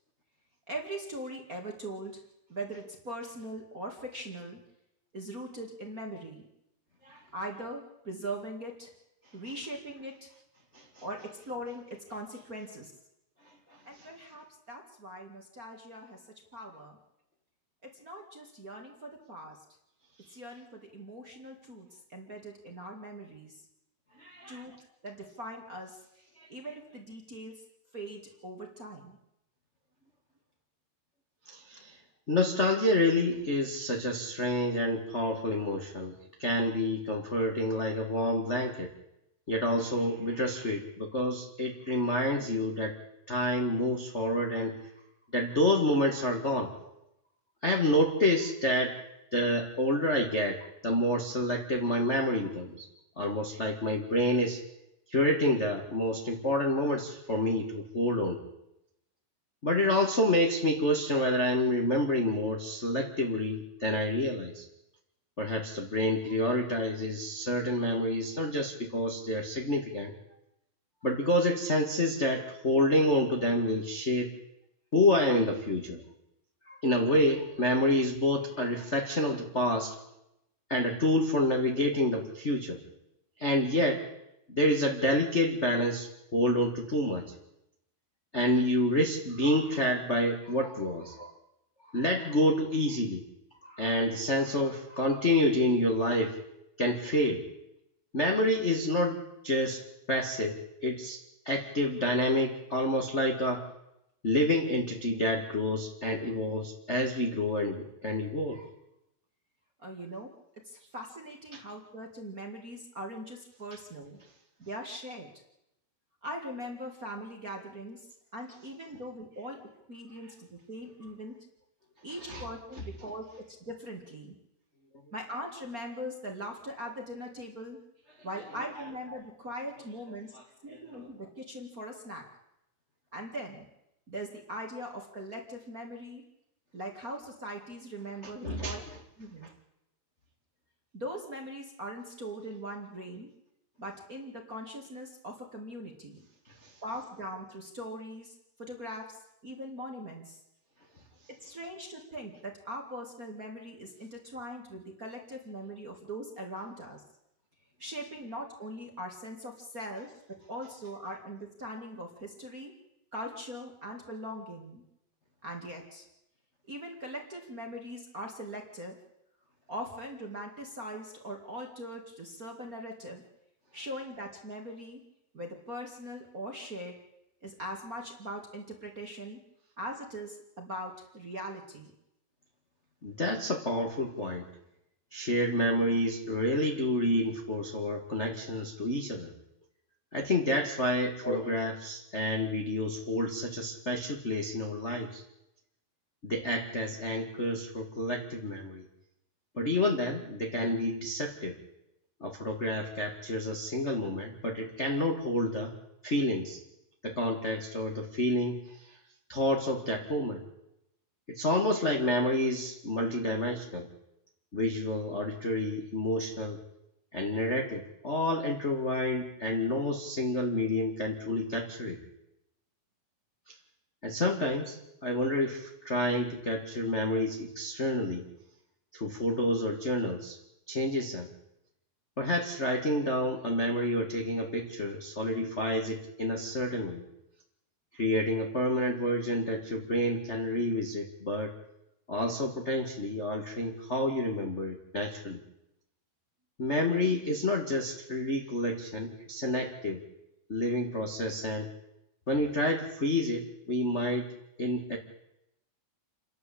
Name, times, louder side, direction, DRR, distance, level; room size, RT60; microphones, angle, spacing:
voice 1, 0.7-2.2 2.5-4.6 5.1-6.5 7.3-8.9 9.3-10.3 11.0-12.9 13.8-16.2 16.5-17.0 17.8-19.6 20.3-23.6 24.4-26.0 26.5-27.5 27.9-29.2 31.7-31.8 91.2-91.3 109.8-110.3 110.6-114.2 114.6-115.3 116.2-118.1 118.3-119.6 119.9-121.3 122.0-124.3 125.1-127.8 128.2-130.4 130.6-132.2 133.1-133.7 134.1-136.2 136.7-138.8 139.2-139.5 140.9-143.3 143.8-146.2 146.8-150.4 151.3-157.0 157.8-162.7 163.1-164.8 165.4-166.1 166.7-169.0 169.7-173.2 173.7-175.0 175.3-177.0 177.4-179.4 179.8-181.9 191.2-191.4, equal, 30° right, 1 dB, 1.7 m, -41 dB
voice 2, 24.2-24.6 26.4-26.5 31.5-31.9 32.3-38.9 39.5-42.9 43.3-44.8 45.3-46.7 47.6-49.0 49.3-52.9 53.2-54.6 55.1-58.4 59.6-64.7 65.4-70.1 71.0-74.3 74.9-76.0 76.7-80.0 80.7-82.8 83.4-84.0 84.5-87.3 88.3-91.3 91.9-93.2 93.6-96.4 96.8-97.5 98.1-99.2 99.4-99.8 100.1-101.2 101.4-103.6 104.2-108.7 111.5-111.6 122.2-122.4 130.7-130.8 138.4-138.8 183.0-184.5 185.1-189.3 190.1-195.2 196.2-198.9 199.5-201.6 202.2-205.7 206.0-206.6 207.0-208.6 209.3-210.4 211.3-213.9 214.5-216.6 217.1-222.0 224.0-228.2 228.9-230.4 230.7-231.3 232.2-237.0 237.9-241.5 242.1-245.4 246.6-250.0 250.5-251.7 252.3-254.3 254.6-255.0, left 1 dB, 40° left, 1 dB, 1.0 m, -28 dB
28.5 x 11.5 x 8.6 m, 0.86 s
omnidirectional pair, 4.7 m